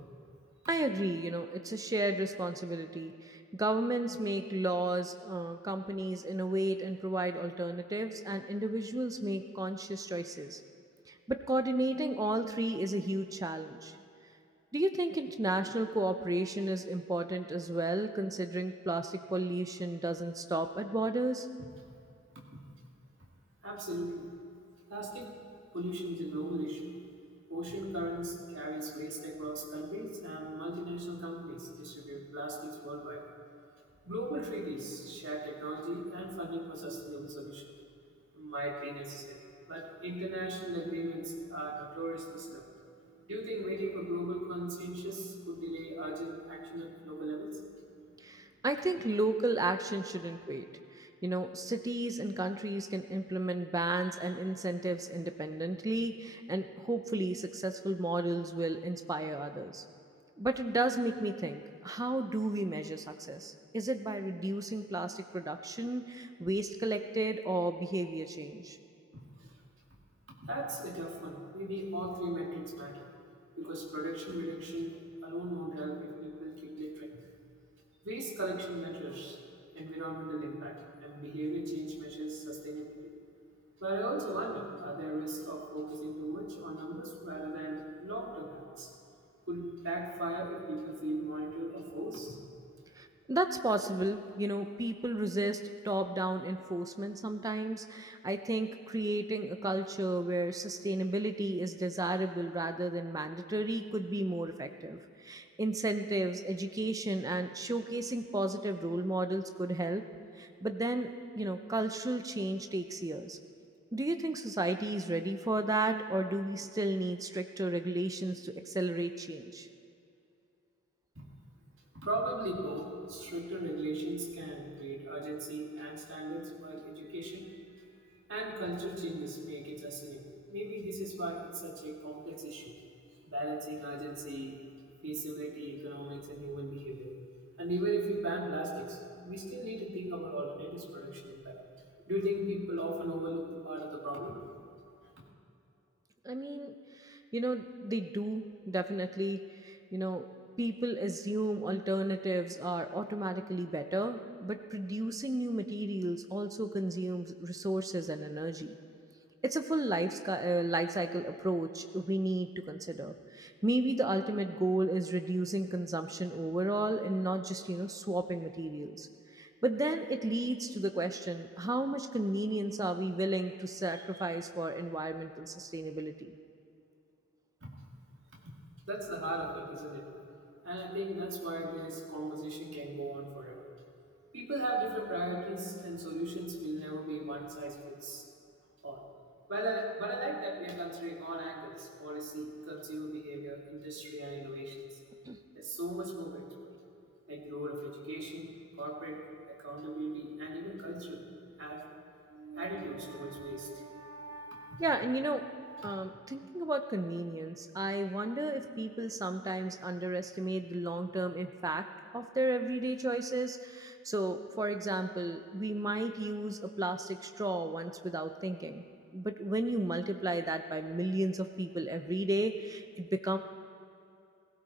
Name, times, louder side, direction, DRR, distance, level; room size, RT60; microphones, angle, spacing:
voice 1, 0.7-10.6 11.1-14.0 14.7-21.5 48.2-50.6 50.9-59.8 60.4-68.8 92.9-110.0 110.4-113.4 113.9-119.7 146.2-150.3 150.6-158.7 159.4-169.1 169.3-176.4 195.2-195.4 204.8-205.5 205.8-218.8 219.1-223.4, right 1 dB, 15° right, 8 dB, 0.6 m, -33 dB
voice 2, 23.6-24.3 24.9-25.3 25.7-26.9 27.5-33.2 34.0-37.7 38.3-42.7 43.3-47.6 69.1-69.6 70.4-73.1 73.6-77.2 78.0-79.4 79.7-83.1 83.8-88.9 89.5-92.4 121.2-121.3 121.9-132.7 133.2-134.5 135.0-137.1 137.6-141.6 142.1-144.4 177.6-177.7 178.9-180.1 180.6-183.7 184.3-188.2 188.8-189.1 189.5-194.9 195.5-196.8 197.3-198.5 198.8-199.2 199.5-201.2 201.6-201.8 202.3-204.9 205.3-205.9, right 1 dB, 60° right, -1 dB, 2.3 m, -38 dB
17.0 x 16.5 x 4.2 m, 2.7 s
head